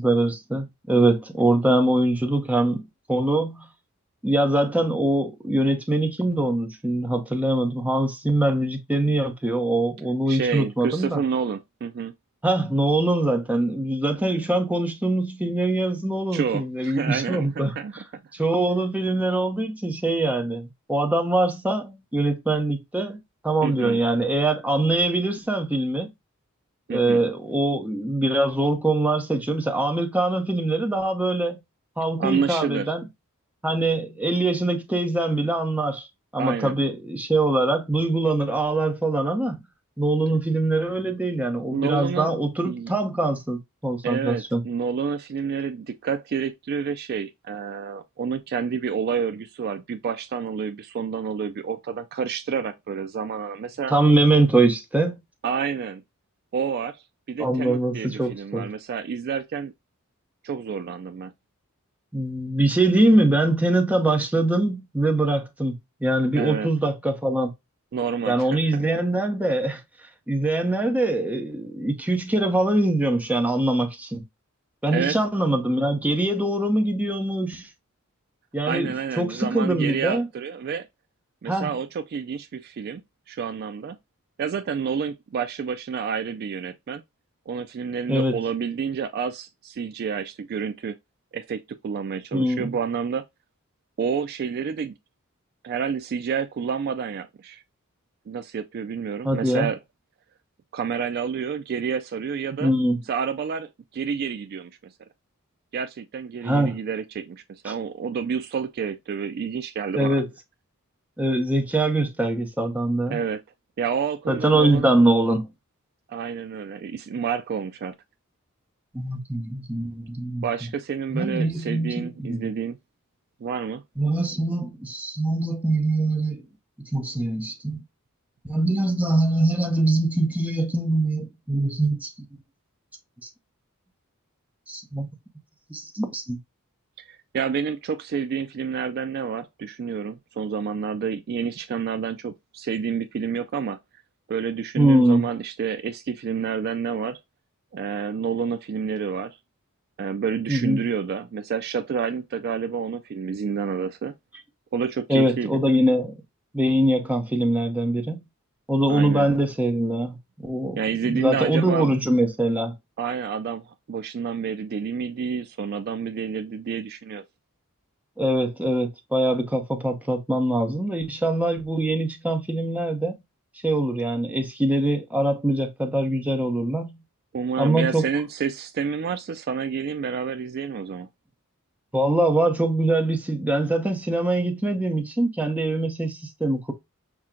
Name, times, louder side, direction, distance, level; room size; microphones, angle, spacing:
voice 1, 0.0-3.7 4.2-11.2 12.4-18.0 18.3-23.2 23.4-26.1 26.9-31.6 32.0-33.0 33.6-36.1 36.3-39.6 40.0-44.6 53.9-55.2 57.4-58.7 62.1-65.7 66.0-67.5 68.3-69.8 70.3-74.2 74.8-77.7 78.5-80.3 81.5-81.7 88.1-88.3 92.3-92.7 99.2-99.7 102.6-103.0 106.4-106.8 107.7-107.8 109.9-110.3 111.2-113.2 114.3-115.5 118.9-120.4 121.1-122.5 124.0-126.4 126.9-127.8 128.4-132.1 133.2-133.3 134.7-135.1 135.7-136.4 144.8-145.2 150.5-150.8 155.1-156.1 156.5-158.2 158.7-160.2 160.4-160.8 161.0-162.7 168.2-173.2 173.6-177.0 177.6-178.1 181.9-186.7, right 2 dB, 5° right, 0.7 m, -23 dB
voice 2, 10.3-12.1 16.3-18.2 23.6-24.0 26.9-27.2 32.2-32.9 36.4-36.8 41.7-42.3 42.7-42.9 44.0-53.9 55.4-56.0 56.5-57.0 57.3-59.7 60.4-61.3 66.4-66.7 67.9-68.9 74.9-75.2 78.7-80.9 81.4-84.0 84.4-87.0 87.5-91.0 91.3-93.2 94.0-94.9 95.6-97.6 98.3-99.8 100.7-102.7 103.1-104.9 105.7-110.2 113.1-113.4 113.8-114.9 116.1-117.9 120.4-122.8 123.4-123.8 137.1-143.8 144.3-147.2 147.7-149.4 150.0-154.1 154.7-155.6 158.9-159.3 160.8-161.9 163.0-167.2 177.3-181.1, right 6 dB, 45° right, 0.3 m, -29 dB
5.9 x 2.2 x 3.6 m
head